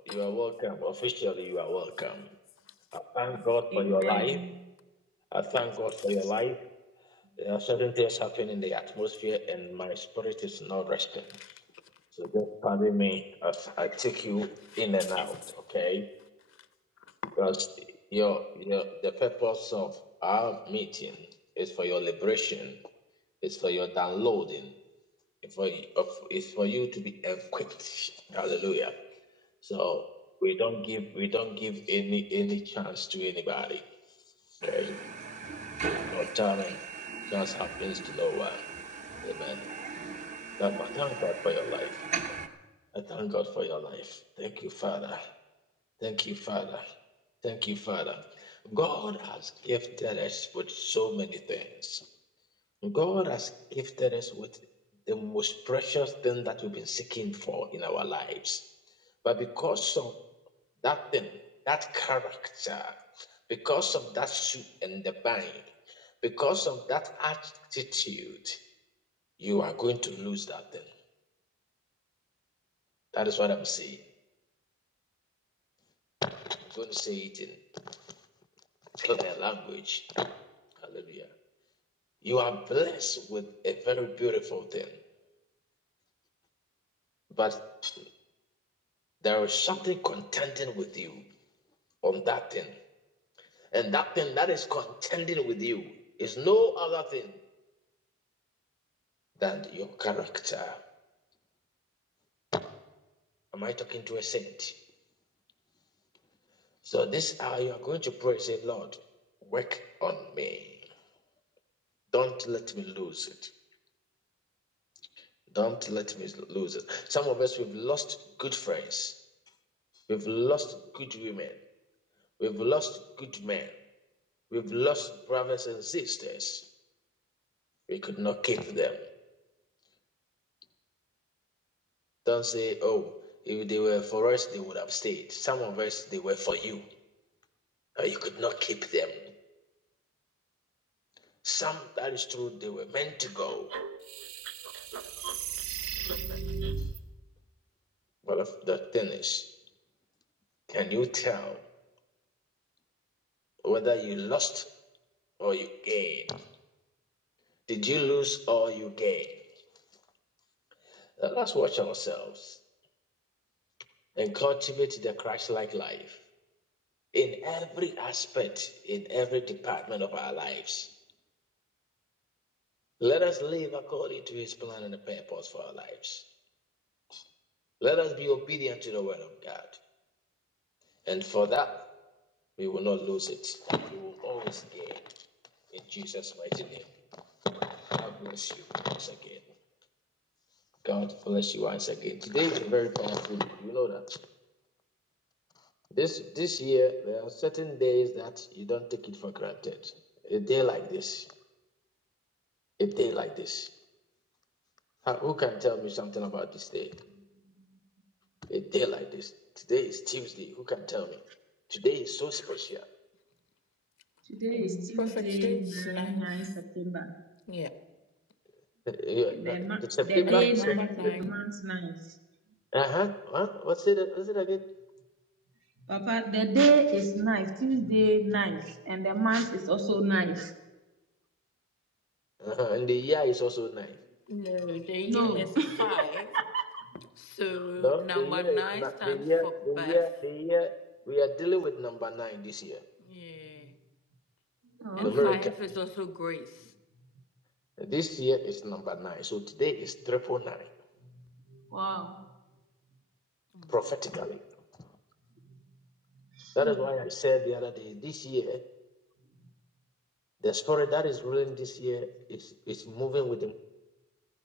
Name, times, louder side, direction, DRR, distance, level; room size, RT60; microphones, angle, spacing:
voice 1, 0.1-2.3 2.9-4.4 5.3-6.6 7.4-11.4 12.1-15.3 15.7-16.1 17.4-17.9 18.1-21.3 21.6-22.8 23.4-24.7 25.4-28.9 29.6-30.0 30.4-33.8 34.6-35.0 36.1-36.8 37.3-38.6 39.2-39.7 40.6-42.4 42.9-45.3 46.0-47.0 47.4-52.1 52.8-54.5 55.1-58.6 59.2-60.1 60.8-61.3 61.7-65.6 65.9-68.6 69.4-70.9 73.1-74.0 76.2-77.6 77.8-78.0 78.9-80.3 80.8-81.3 82.2-84.9 87.4-88.1 89.2-91.2 92.0-92.8 93.4-95.9 96.2-97.3 99.4-100.8 102.5-102.6 103.5-104.7 106.9-109.0 109.4-110.9 112.1-113.5 115.2-115.3 115.5-119.1 120.1-121.6 122.4-123.7 124.5-126.6 127.9-129.0 132.3-133.1 133.5-136.9 138.0-139.3 141.4-143.7 148.3-149.5 150.7-151.6 153.6-154.6 155.4-156.4 157.7-159.4 160.9-162.6 164.2-166.2 167.1-170.9 173.0-176.2 177.1-177.2 177.8-179.7 181.1-181.7 182.6-185.0 185.7-186.9 187.6-189.4 190.8-194.2 195.9-199.9 200.2-201.3 202.8-203.7 205.0-207.0 208.5-209.3 209.7-211.2 211.7-212.8 218.9-220.7 221.0-221.1 222.7-224.7 232.4-234.0 237.8-240.7 241.1-242.8 244.9-245.5 247.8-250.7 253.7-254.4 254.8-254.9 256.6-258.6 260.4-263.5, left 2 dB, 20° left, 13 dB, 0.5 m, -31 dB
voice 2, 3.7-4.5 207.6-207.7 214.3-216.5 216.7-217.1 219.3-222.1 225.9-230.5 235.1-235.9 236.3-236.8 243.6-243.7 244.8-245.4 251.1-251.2 251.5-252.2 255.4-255.6 256.3-256.8, right 3 dB, 65° right, 7 dB, 1.2 m, -29 dB
voice 3, 14.7-15.3 17.2-17.4 214.5-216.5 217.5-217.7 220.3-221.3 234.3-235.5 235.8-236.3 237.2-240.0 243.0-243.7 245.0-246.7 253.5-253.9, left 4 dB, 70° left, 15 dB, 0.7 m, -35 dB
sound 1, 34.6-42.5, right 5 dB, 35° right, 0.7 m, -39 dB
sound 2, 143.2-147.0, right 6 dB, 90° right, 0.6 m, -36 dB
15.5 x 14.5 x 5.4 m, 1.1 s
head